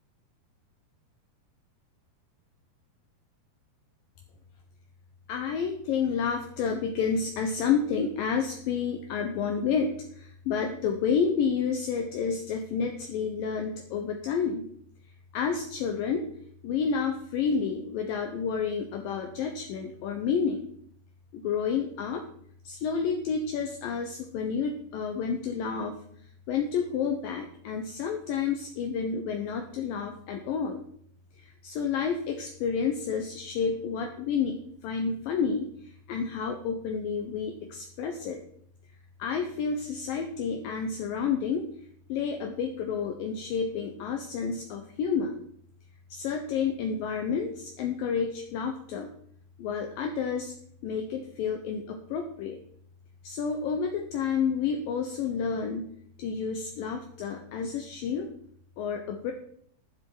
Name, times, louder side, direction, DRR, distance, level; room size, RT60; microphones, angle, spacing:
voice 1, 5.3-14.7 15.3-16.3 16.6-20.7 21.3-22.3 22.6-26.0 26.5-30.8 31.4-38.4 39.2-41.7 42.1-45.4 46.1-49.1 49.6-50.5 50.8-52.6 53.2-55.9 56.2-58.4 58.8-59.3, left 6 dB, 75° left, 4 dB, 2.2 m, -30 dB
12.0 x 7.6 x 4.7 m, 0.66 s
omnidirectional pair, 4.9 m